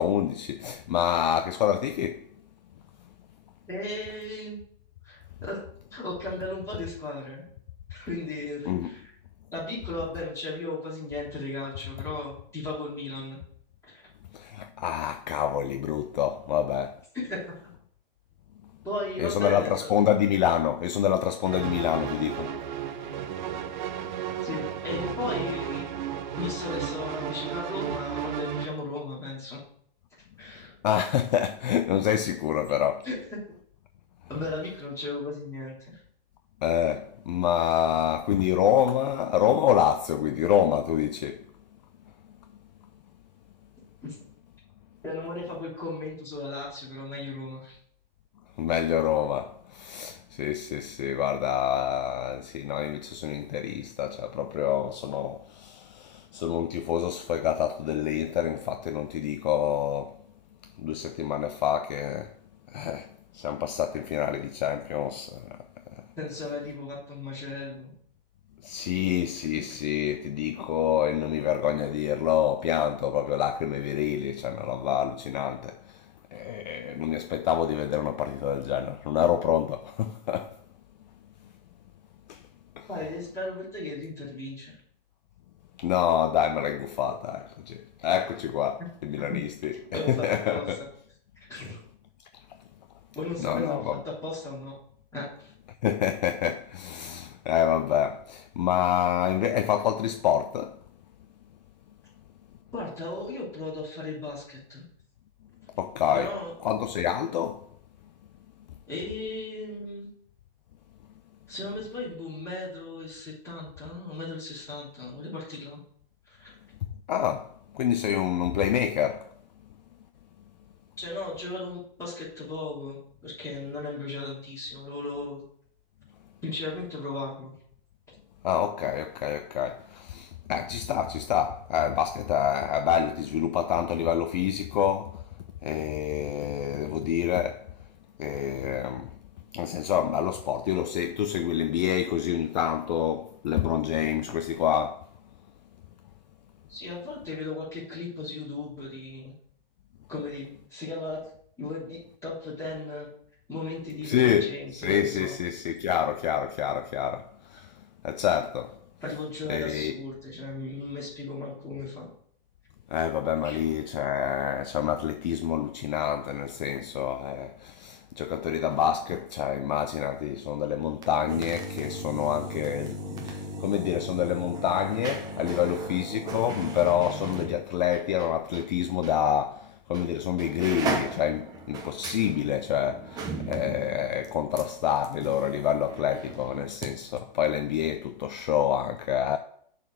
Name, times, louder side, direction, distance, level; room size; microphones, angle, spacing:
voice 1, 0.0-2.2 8.7-8.9 14.3-16.9 19.2-22.5 30.8-33.0 36.6-41.4 48.6-60.1 60.8-62.3 62.7-63.1 63.3-65.6 68.6-75.8 76.3-80.5 82.3-82.4 82.8-82.9 85.8-90.8 93.4-94.0 95.8-100.8 105.8-106.3 106.6-107.6 117.1-117.5 117.7-119.2 128.4-135.2 135.6-137.6 138.2-139.1 139.5-145.0 154.0-157.3 157.5-157.6 158.0-158.7 159.5-160.0 162.9-189.4, left 10 dB, 50° left, 0.5 m, -27 dB
voice 2, 3.7-4.6 5.0-5.6 5.9-7.4 7.9-9.1 9.5-13.4 13.8-14.0 17.3-17.6 18.8-19.9 24.4-25.9 26.4-29.6 30.4-30.7 33.0-33.1 34.3-36.0 44.0-44.2 45.0-47.8 63.9-64.0 66.2-67.9 82.9-84.8 89.1-89.4 89.9-90.7 91.5-91.8 93.1-94.7 95.1-95.5 102.7-104.8 106.1-106.5 108.9-110.1 111.5-115.8 116.3-116.5 121.0-123.0 123.2-125.4 126.4-127.5 146.7-149.3 150.1-151.2 151.6-153.1 153.5-155.3 159.0-162.1 163.4-163.6, left 3 dB, 10° left, 3.1 m, -36 dB
sound 1, 21.4-28.7, right 9 dB, 55° right, 0.8 m, -33 dB
sound 2, 170.9-178.7 179.0-179.2 179.9-180.1 180.4-186.9 187.2-187.3, right 3 dB, 15° right, 0.7 m, -36 dB
6.7 x 4.1 x 6.2 m
hypercardioid pair, 140°, 29 cm